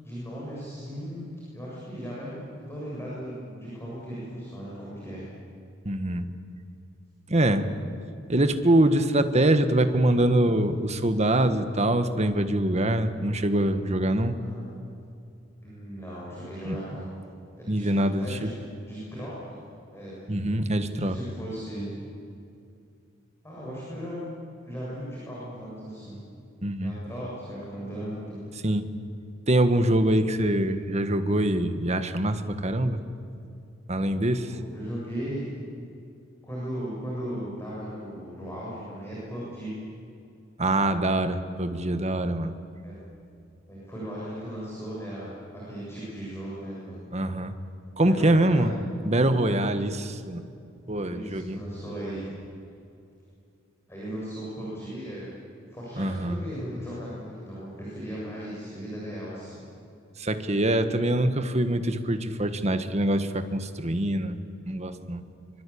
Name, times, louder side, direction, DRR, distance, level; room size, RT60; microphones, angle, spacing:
voice 1, 0.0-1.2 1.5-5.3 14.3-14.7 15.6-17.0 17.6-18.5 18.9-19.6 19.9-20.2 20.9-21.9 23.4-24.2 24.7-26.2 26.8-28.5 34.4-35.4 36.4-39.7 42.8-43.0 43.7-47.0 48.1-48.7 51.0-52.3 53.9-55.3 55.7-59.6, equal, 15° left, -6 dB, 7.3 m, -37 dB
voice 2, 5.8-6.3 7.3-7.7 8.3-14.4 16.6-16.8 17.7-18.4 20.3-21.2 26.6-26.9 28.6-28.9 29.5-33.0 33.9-34.5 40.6-42.5 47.1-47.5 48.0-48.7 49.0-50.4 50.9-51.6 56.0-56.4 60.2-64.3 64.7-65.2, right 1 dB, 35° right, 9 dB, 1.5 m, -24 dB
25.0 x 24.0 x 8.6 m, 2.6 s
head